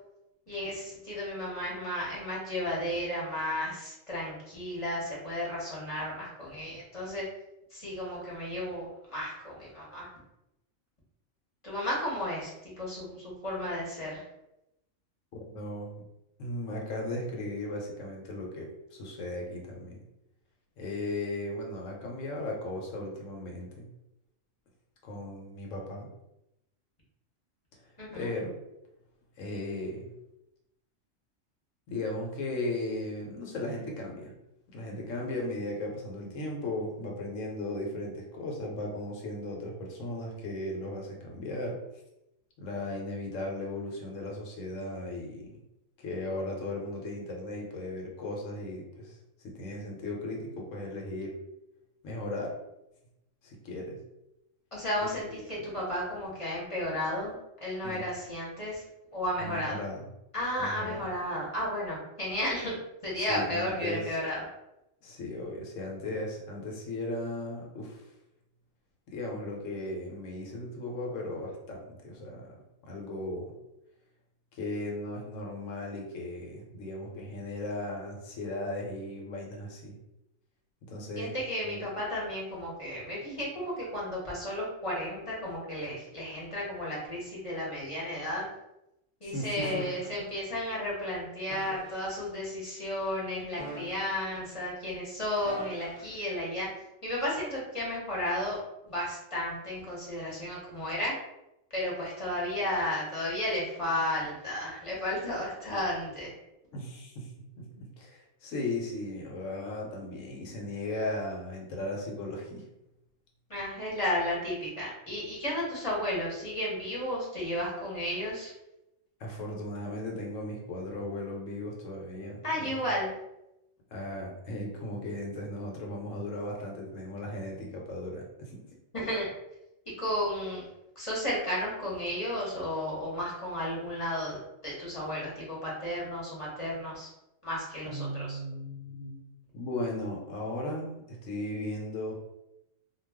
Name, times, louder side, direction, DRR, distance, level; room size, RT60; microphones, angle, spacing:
voice 1, 0.5-7.2 7.7-10.1 11.6-14.2 28.0-28.3 54.7-57.3 57.6-58.8 59.1-59.8 60.3-62.7 63.0-64.4 81.2-88.5 89.2-96.7 97.0-101.1 101.7-106.3 113.5-118.5 122.4-123.1 128.9-129.3 130.0-130.6 131.0-134.4 134.6-137.1 137.4-138.4, left 1 dB, 30° left, -6 dB, 0.9 m, -33 dB
voice 2, 15.3-16.0 16.4-20.0 20.8-23.9 25.0-26.1 27.8-28.5 29.4-30.1 31.9-34.3 34.7-41.8 42.6-45.5 46.0-51.3 52.0-52.5 53.4-54.0 55.0-55.7 57.8-58.1 59.4-60.0 60.6-61.0 63.2-64.2 65.0-68.1 69.1-72.6 72.8-73.5 74.5-80.0 80.8-81.4 81.6-81.8 89.2-90.0 106.7-107.3 107.6-112.7 119.2-122.8 123.9-128.7 137.8-139.2 139.5-142.1, left 1 dB, 75° left, -1 dB, 1.1 m, -37 dB
sound 1, 89.6-90.2 91.5-92.1 93.5-94.4 95.4-96.2 97.3-97.6, equal, 40° right, 0.5 m, -43 dB
2.3 x 2.3 x 3.4 m, 0.89 s
omnidirectional pair, 1.4 m